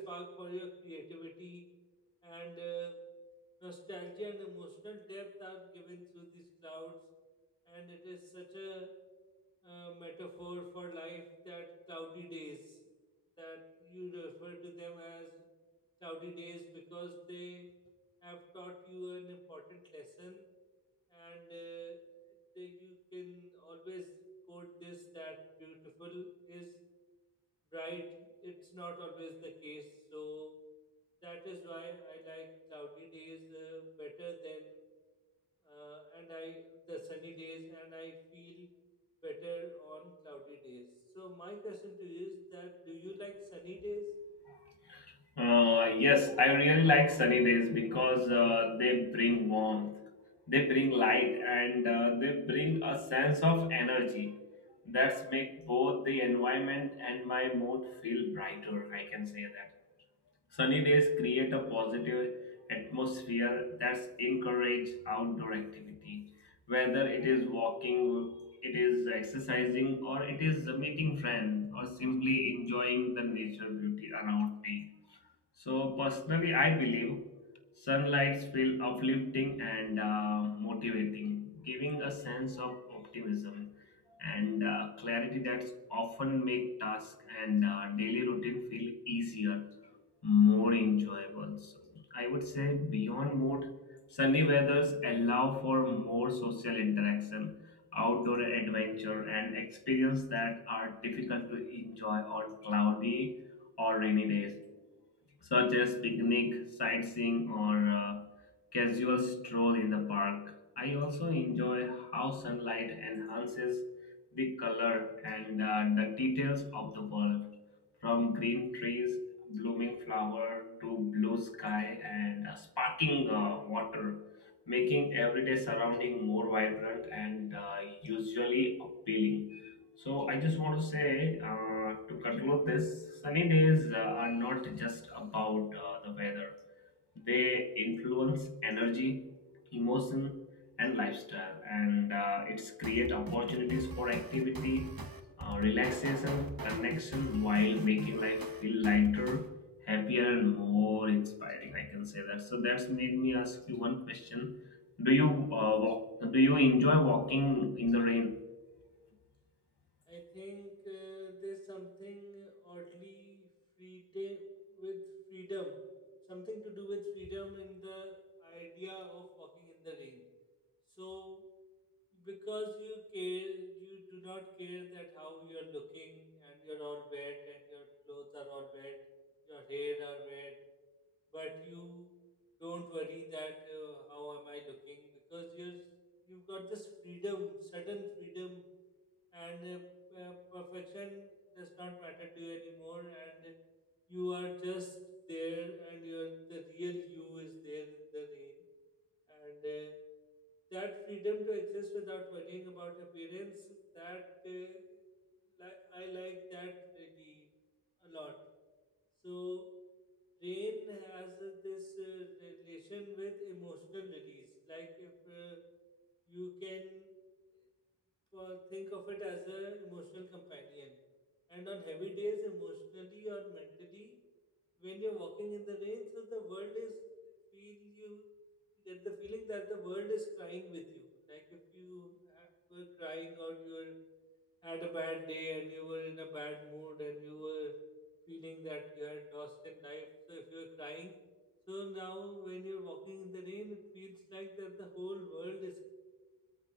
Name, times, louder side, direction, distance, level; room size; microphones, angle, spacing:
voice 1, 0.0-1.7 2.2-3.1 3.6-7.1 7.7-9.0 9.6-12.8 13.4-15.5 16.0-17.7 18.2-20.5 21.1-22.0 22.5-24.1 24.5-26.7 27.7-30.6 31.2-34.8 35.6-38.7 39.2-44.1 160.1-163.5 163.8-164.5 164.8-166.0 166.3-170.3 171.0-171.4 172.1-179.0 179.5-180.6 181.3-182.1 182.6-185.9 186.3-188.6 189.3-193.5 194.1-198.6 199.3-199.9 200.7-205.0 205.6-207.5 208.0-208.5 209.2-209.8 210.4-215.6 216.3-217.1 218.3-221.0 221.5-224.2 224.8-227.0 227.2-228.2 228.8-234.0 234.6-237.8 238.3-241.2 241.7-245.9, equal, 10° left, 2.1 m, -45 dB
voice 2, 44.9-50.0 50.5-54.4 54.9-59.7 60.5-62.4 62.7-66.3 66.7-68.4 68.6-74.9 75.7-77.3 77.8-83.7 84.2-89.7 90.2-93.7 94.1-97.5 97.9-103.4 103.8-104.6 105.5-108.3 108.7-113.9 114.3-117.5 118.0-124.2 124.7-129.7 130.0-136.5 137.2-139.2 139.7-140.4 140.8-145.0 145.4-149.5 149.9-154.6 155.0-158.4, left 3 dB, 65° left, 1.2 m, -32 dB
sound 1, 142.8-149.5, right 3 dB, 55° right, 1.3 m, -42 dB
25.0 x 13.5 x 2.6 m
wide cardioid pair, 45°, 43 cm